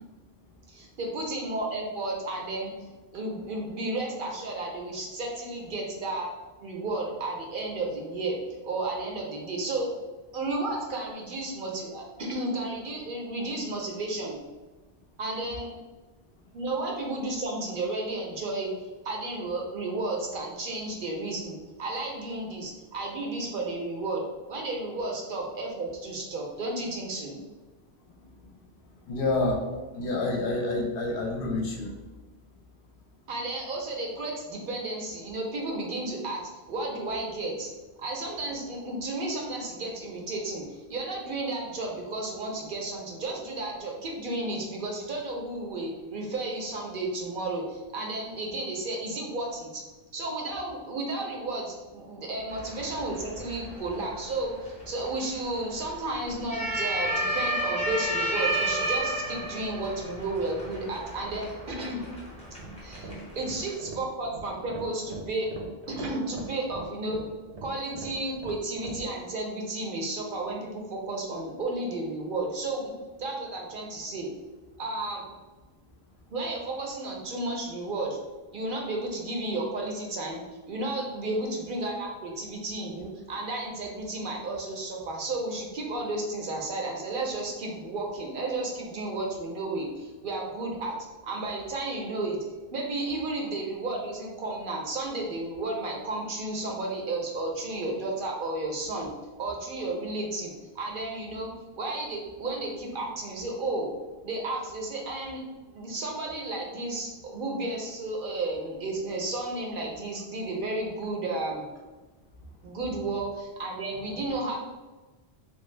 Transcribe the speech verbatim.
They put in more effort, and then you you be rest assured that they will certainly get that reward at the end of the year or at the end of the day. So rewards can reduce motiva can reduce reduce motivation. And then, you know, when people do something they already enjoy, adding re- rewards can change their reason. I like doing this, I do this for the reward. When the reward stop, effort to stop. Don't you think so? Yeah, yeah, I, I, I, I agree with you. And then also they create dependency. You know, people begin to ask, what do I get? And sometimes, mm, mm, to me, sometimes it gets irritating. You're not doing that job because you want to get something. Just do that job. Keep doing it because you don't know who will refer you someday tomorrow. And then again, they say, is it worth it? So without without rewards, the motivation will certainly collapse. So so we should sometimes not uh, depend on those rewards. We should just keep doing what we know we are good at, and then it shifts focus from purpose to pay to pay off. You know, quality, creativity, and integrity may suffer when people focus on only the reward. So that's what I'm trying to say. Um, when you're focusing on too much reward, you will not be able to give in your quality time, you will not be able to bring out that creativity in you, and that integrity might also suffer. So we should keep all those things aside and say, let's just keep working, let's just keep doing what we know we we are good at. And by the time you know it, maybe even if the reward doesn't come now, someday the reward might come through somebody else, or through your daughter or your son, or through your relative. And then, you know, why they when they keep asking, you say, oh, they ask, they say, um somebody like this who bears so, um, is a surname like this did a very good um good work, and then we didn't know how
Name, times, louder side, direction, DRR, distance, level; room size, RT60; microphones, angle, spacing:
voice 1, 0.7-2.7 3.1-6.3 6.6-8.4 8.6-9.9 10.3-14.4 15.2-15.7 16.5-18.7 19.0-24.2 24.5-27.4 33.3-36.4 36.7-37.7 38.0-49.8 50.1-62.0 62.8-65.5 65.9-67.2 67.6-74.3 74.8-75.2 76.3-78.2 78.5-91.0 91.2-92.4 92.7-99.1 99.4-101.5 101.8-103.9 104.2-105.5 105.7-111.7 112.6-114.6, right 2 dB, 60° right, 0 dB, 0.7 m, -33 dB
voice 2, 29.1-29.7 29.9-31.9, left 2 dB, 65° left, 1 dB, 0.7 m, -28 dB
sound 1, 52.5-63.7, right 1 dB, 10° left, 0.5 m, -32 dB
sound 2, 62.4-69.1, right 2 dB, 80° right, 1.0 m, -42 dB
3.2 x 2.3 x 3.1 m, 1.2 s
omnidirectional pair, 1.1 m